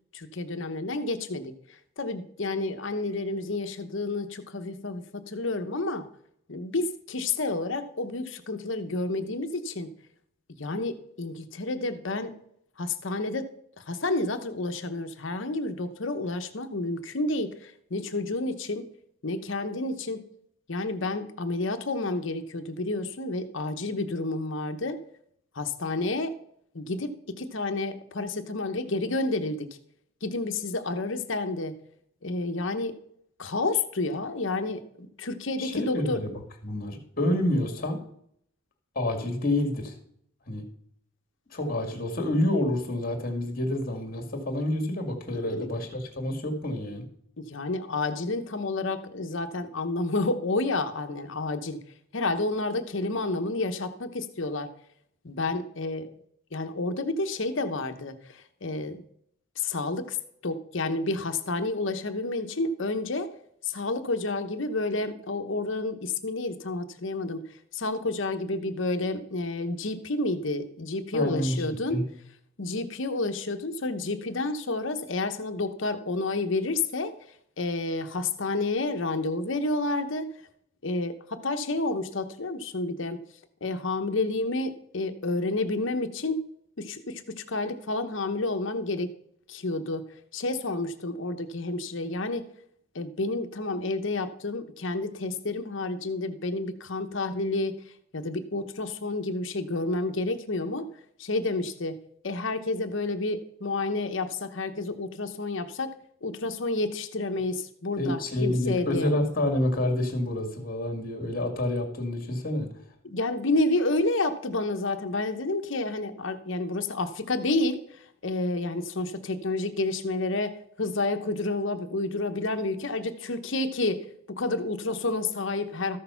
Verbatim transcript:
Türkiye dönemlerinden geçmedik. Tabii, yani, annelerimizin yaşadığını çok hafif hafif hatırlıyorum ama biz kişisel olarak o büyük sıkıntıları görmediğimiz için, yani, İngiltere'de ben hastanede hastaneye zaten ulaşamıyoruz. Herhangi bir doktora ulaşmak mümkün değil. Ne çocuğun için ne kendin için. Yani, ben ameliyat olmam gerekiyordu biliyorsun ve acil bir durumum vardı. Hastaneye gidip iki tane parasetamolle geri gönderildik. "Gidin, biz sizi ararız." dendi. Eee, yani, kaostu ya. Yani, Türkiye'deki Şey doktor. gözüyle bakıyor bunlar. Ölmüyorsa acil değildir. Hani çok acil olsa ölüyor olursun zaten. Biz geliriz ambulansa falan gözüyle bakıyorlar herhalde. Başka açıklaması yok bunun yani. Yani, acilin tam olarak zaten anlamı o ya, hani, acil. Herhâlde onlar da kelime anlamını yaşatmak istiyorlar. Ben, eee, yani, orada bir de şey de vardı. Eee, sağlık s dok yani, bir hastaneye ulaşabilmen için önce sağlık ocağı gibi, böyle, o oranın ismi neydi tam hatırlayamadım. Sağlık ocağı gibi bir, böyle, eee, G P miydi? G P'ye Aynen ulaşıyordun. G P. G P'ye ulaşıyordun. Sonra G P'den sonra eğer sana doktor onay verirse, eee, hastaneye randevu veriyorlardı. Eee, hatta şey olmuştu hatırlıyor musun bir de? Eee, hamileliğimi, eee, öğrenebilmem için üç üç buçuk aylık falan hamile olmam gerekiyordu. Şey sormuştum oradaki hemşireye, yani, eee, benim tamam evde yaptığım kendi testlerim haricinde benim bir kan tahlili ya da bir ultrason gibi bir şey görmem gerekmiyor mu? Şey demişti, "E, herkese böyle bir muayene yapsak, herkese ultrason yapsak ultrason yetiştiremeyiz E, burada şey diyecek, kimseye." özel diye. hastane mi kardeşim burası falan diye öyle atar yaptığını düşünsene. Yani, bir nevi öyle yaptı bana zaten. Ben de dedim ki, hani, ar yani, burası Afrika değil. Eee, yani, sonuçta teknolojik gelişmelere hızla ayak uydurula uydurabilen bir ülke. Ayrıca Türkiye ki bu kadar ultrasona sahip her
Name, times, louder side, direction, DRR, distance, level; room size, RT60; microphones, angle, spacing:
voice 1, 0.1-6.1 6.5-9.9 10.6-12.4 12.8-13.5 13.8-18.9 19.2-20.2 20.7-25.0 25.5-26.3 26.7-29.7 30.2-31.7 32.2-32.9 33.4-36.2 45.3-45.7 47.4-51.8 52.1-54.7 55.2-56.2 56.5-59.0 59.6-60.2 60.4-63.3 63.6-72.0 72.6-77.1 77.6-80.3 80.8-83.2 83.6-86.4 86.8-89.1 89.5-90.0 90.3-92.5 92.9-97.7 98.1-100.9 101.2-102.0 102.2-105.9 106.2-109.1 113.0-124.1 124.4-126.0, left 2 dB, 60° left, 8 dB, 0.9 m, -30 dB
voice 2, 35.6-36.3 36.6-38.0 39.0-39.9 40.5-40.6 41.5-47.1 71.1-72.0 108.0-112.7, left 1 dB, 45° left, 4 dB, 2.1 m, -28 dB
13.5 x 6.6 x 5.7 m, 0.70 s
head